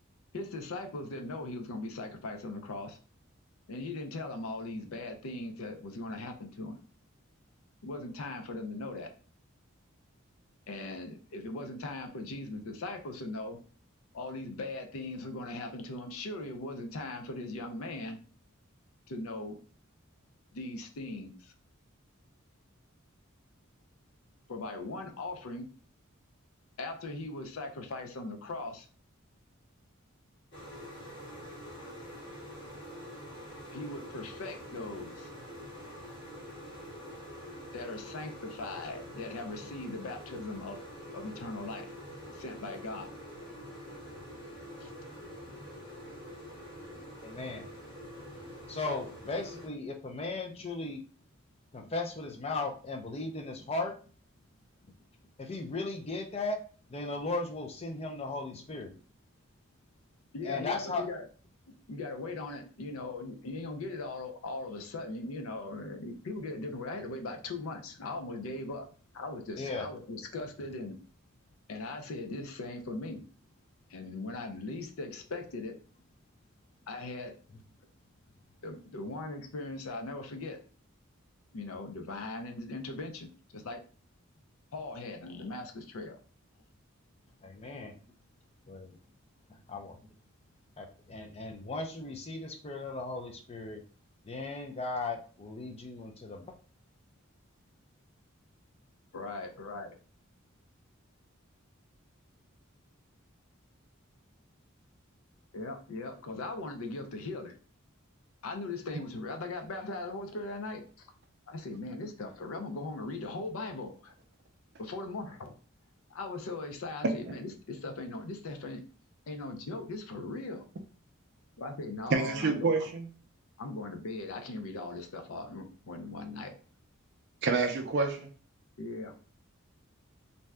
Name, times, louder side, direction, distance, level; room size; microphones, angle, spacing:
voice 1, 0.3-3.0 3.7-6.8 7.8-9.1 10.7-13.6 14.1-18.2 19.1-19.6 20.5-21.5 24.5-25.7 26.8-28.9 33.7-35.3 37.7-40.8 41.1-41.9 42.3-43.1 44.8-44.9 60.3-61.3 61.9-68.8 69.1-71.0 71.7-73.2 73.9-75.7 76.9-77.3 78.6-80.6 81.5-83.8 84.7-86.2 99.1-99.9 105.5-107.6 108.4-111.1 111.5-114.1 114.8-115.5 116.1-118.8 119.3-120.7 121.6-122.7 123.6-126.5 128.8-129.2, left 2 dB, 85° left, 0.5 m, -39 dB
sound 1, 30.5-49.7, equal, 60° left, 1.3 m, -46 dB
voice 2, 47.2-47.7 48.7-51.0 51.7-53.9 55.4-56.6 56.9-58.9 60.4-61.1 69.5-69.9 87.4-87.9 88.7-89.0 89.5-90.0 90.8-93.8 94.2-96.5, left 3 dB, 30° left, 0.5 m, -37 dB
voice 3, 122.1-123.1 127.4-128.3, right 4 dB, 55° right, 0.4 m, -28 dB
2.6 x 2.2 x 3.3 m
head